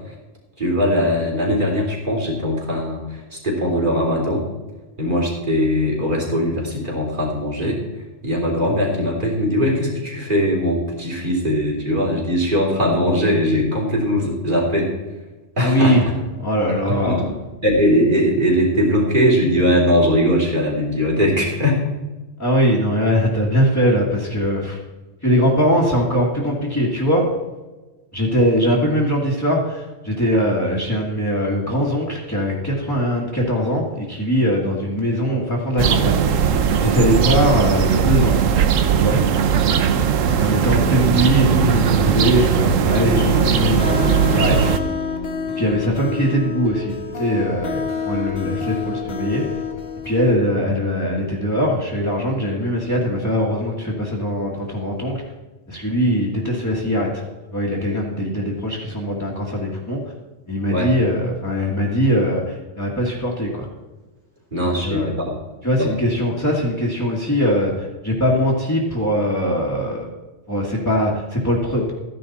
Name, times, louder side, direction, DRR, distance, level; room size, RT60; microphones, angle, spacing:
voice 1, 0.6-4.5 5.0-7.8 8.2-14.9 15.6-16.1 16.7-17.3 17.6-21.8 60.7-60.9 64.5-65.3 65.8-65.9, equal, 40° right, -1 dB, 3.5 m, -20 dB
voice 2, 15.6-16.1 16.4-17.2 22.4-24.8 25.2-27.3 28.1-36.2 36.8-38.4 39.0-39.2 40.4-44.7 45.6-49.6 50.0-55.2 55.7-57.2 57.5-60.0 60.5-63.7 64.6-65.1 65.6-70.1 70.5-71.9, equal, 15° left, -5 dB, 1.9 m, -21 dB
sound 1, 35.8-44.8, right 7 dB, 85° right, 1.2 m, -18 dB
sound 2, 42.8-50.4, left 5 dB, 50° left, 1.3 m, -27 dB
14.0 x 10.5 x 4.2 m, 1.2 s
omnidirectional pair, 1.3 m